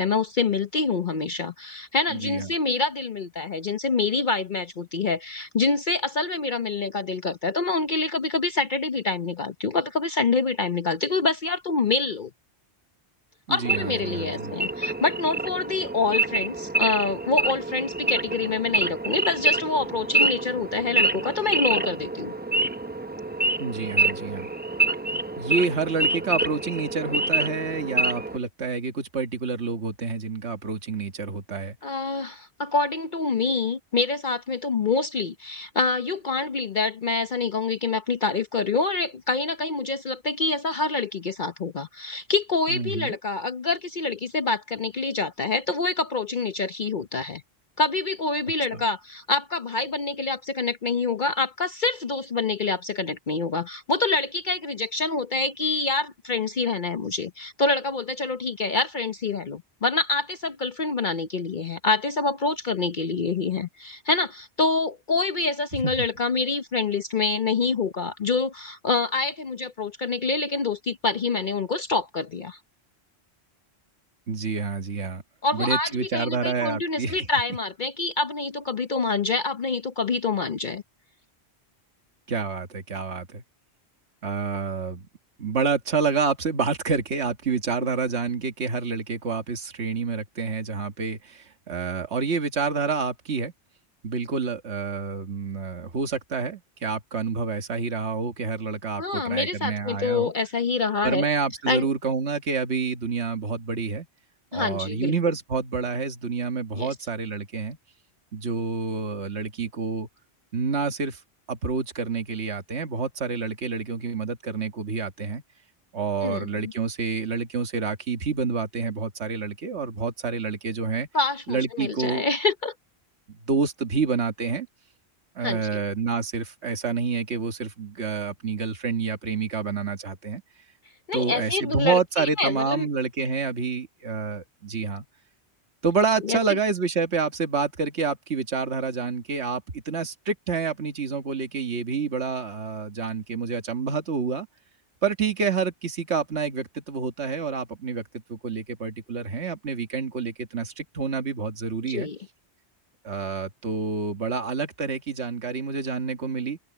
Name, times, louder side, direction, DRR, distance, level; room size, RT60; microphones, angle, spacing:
voice 1, 0.0-12.3 13.5-22.3 31.8-47.4 47.8-72.6 75.4-80.8 99.0-101.3 101.7-101.9 104.5-105.1 106.8-106.9 116.2-116.7 121.1-122.7 125.4-125.8 131.1-132.9 136.2-136.6 151.8-152.2, left 3 dB, 50° left, 0.9 m, -26 dB
voice 2, 2.1-2.5 13.5-14.6 23.6-24.5 25.4-31.8 42.7-43.1 48.7-48.8 65.7-65.8 74.3-75.2 75.5-77.3 82.3-83.4 84.2-85.1 85.4-93.5 94.0-100.3 101.0-104.1 104.5-107.8 108.3-110.1 110.5-111.2 111.5-115.4 115.9-121.1 121.5-122.2 123.3-124.7 125.4-130.4 131.1-135.0 135.8-144.5 145.0-152.1 153.0-156.6, right 5 dB, 80° right, 1.9 m, -28 dB
Wild animals / Idling, 13.6-28.4, right 2 dB, 10° right, 0.6 m, -26 dB
open air
omnidirectional pair, 1.1 m